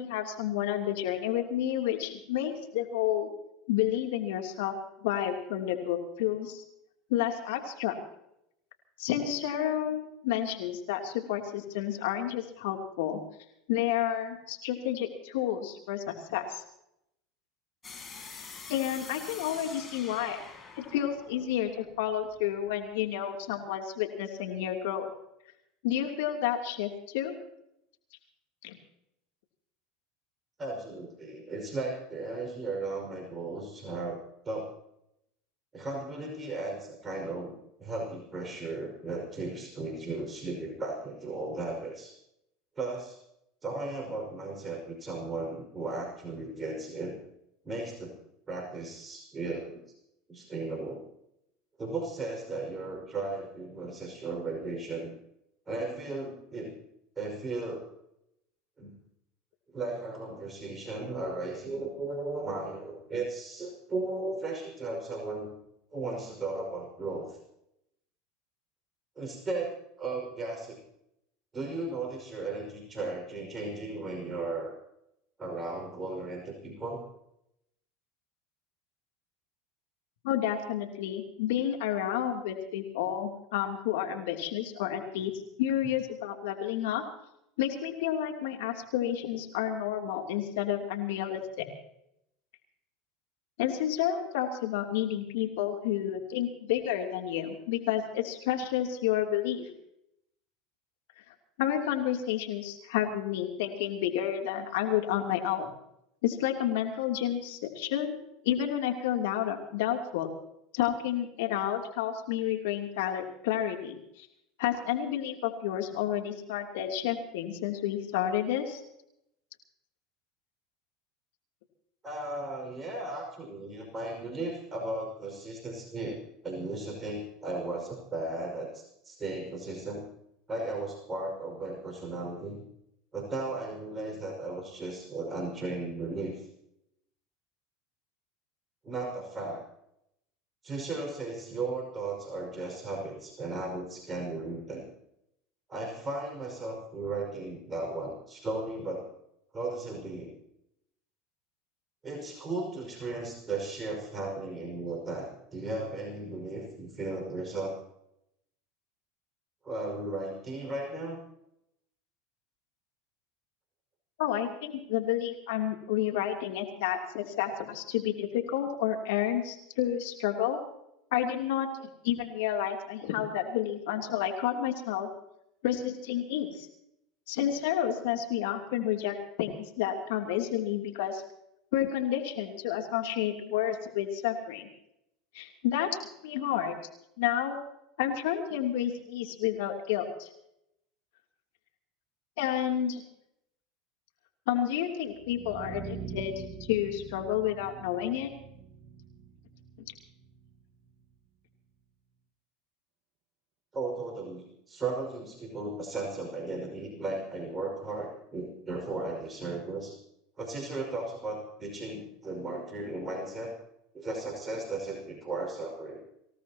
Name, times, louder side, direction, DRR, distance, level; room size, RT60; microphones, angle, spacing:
voice 1, 0.0-3.3 3.7-4.7 5.0-6.6 7.1-8.0 9.0-13.2 13.7-16.6 18.7-20.4 20.8-25.1 25.8-27.3 28.6-28.8 80.2-85.3 85.6-87.0 87.6-91.6 93.6-99.7 101.6-105.7 106.2-108.2 108.4-110.3 110.7-114.3 114.6-118.8 164.2-170.6 171.1-175.1 175.6-176.7 177.3-181.2 181.7-184.7 185.3-185.9 186.2-186.8 187.2-187.6 188.0-190.3 192.4-193.0 194.5-198.3 199.8-199.9, left 11 dB, 75° left, 3 dB, 3.0 m, -30 dB
sound 1, 17.8-22.7, left 5 dB, 25° left, 5.6 m, -46 dB
voice 2, 30.6-34.2 34.4-34.8 35.7-42.1 42.8-43.2 43.6-47.2 47.6-48.2 48.5-49.8 50.3-51.0 51.8-55.1 55.7-56.8 57.2-57.9 58.8-58.9 59.7-65.5 65.9-67.4 69.2-70.8 71.5-74.7 75.4-77.0 84.1-84.2 122.0-126.2 126.4-130.0 130.5-132.6 133.1-136.5 138.8-139.6 140.6-144.8 145.7-149.1 149.5-150.3 152.0-157.7 159.6-161.2 203.7-210.0 210.4-213.5 213.9-216.0, right 2 dB, 25° right, 2 dB, 5.5 m, -36 dB
sound 2, 195.1-201.1, right 7 dB, 50° right, 1.6 m, -44 dB
25.5 x 18.0 x 2.9 m, 0.77 s
hypercardioid pair, 95°, 0 cm